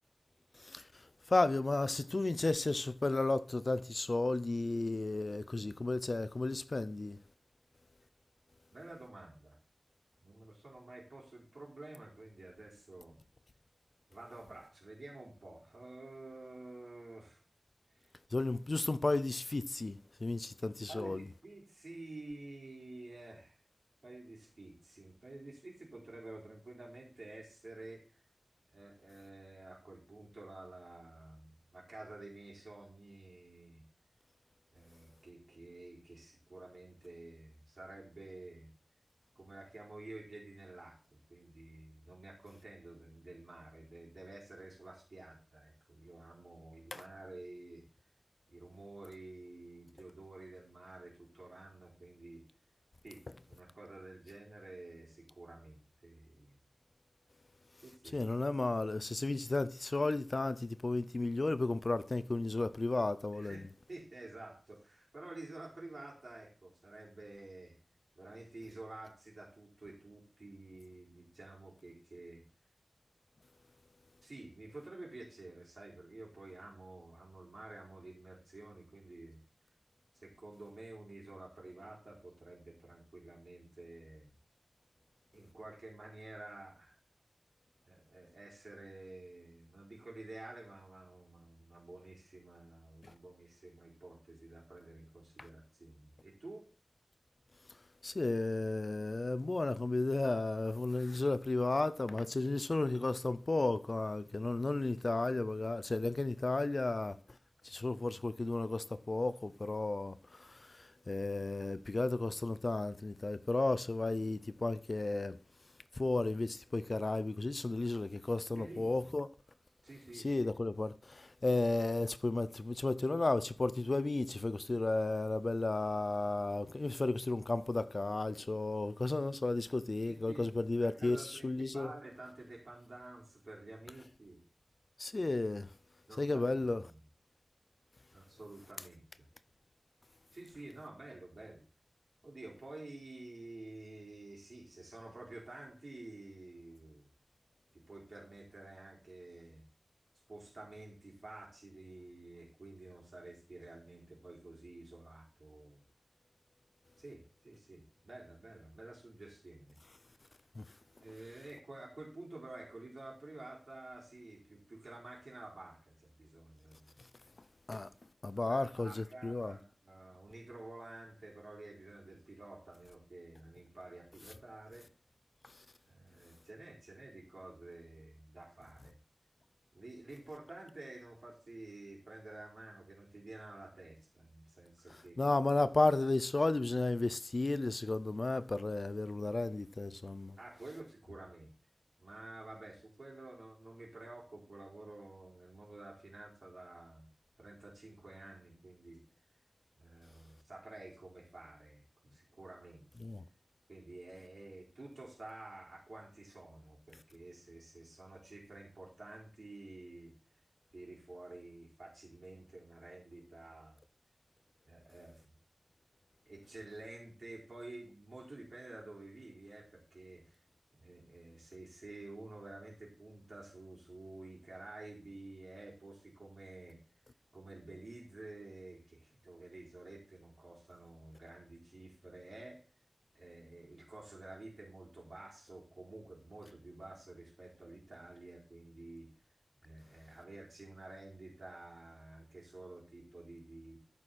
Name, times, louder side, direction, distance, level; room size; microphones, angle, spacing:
voice 1, 0.6-7.2 18.3-21.2 58.1-63.6 93.0-93.1 95.4-95.5 98.0-107.2 107.6-115.4 115.9-119.3 120.2-131.9 135.0-135.7 136.2-136.8 160.6-160.7 167.7-167.9 168.2-169.6 185.2-190.4 203.0-203.2, left 2 dB, 55° left, 0.6 m, -33 dB
voice 2, 8.7-9.6 10.2-13.2 14.1-17.4 17.9-18.1 20.9-23.6 24.0-28.0 28.7-33.8 34.7-38.7 39.3-47.8 48.5-52.4 53.0-56.6 57.8-58.2 63.3-63.6 63.9-67.7 68.2-72.4 74.2-79.4 80.1-84.3 85.3-87.0 87.8-96.7 118.5-119.1 119.8-120.3 130.0-134.4 136.1-137.0 138.1-139.1 140.3-141.6 142.2-147.1 147.7-149.6 150.3-155.8 157.0-159.8 161.0-167.0 168.5-174.9 175.8-179.0 179.7-185.2 190.4-191.5 192.0-197.1 197.4-199.0 199.8-201.8 202.1-202.9 203.7-210.1 210.7-213.8 214.6-215.3 216.3-220.3 220.8-226.8 227.3-232.6 233.1-239.1 239.6-243.8, right 2 dB, 70° right, 4.5 m, -51 dB
14.0 x 6.3 x 4.3 m
wide cardioid pair, 65°, 0 cm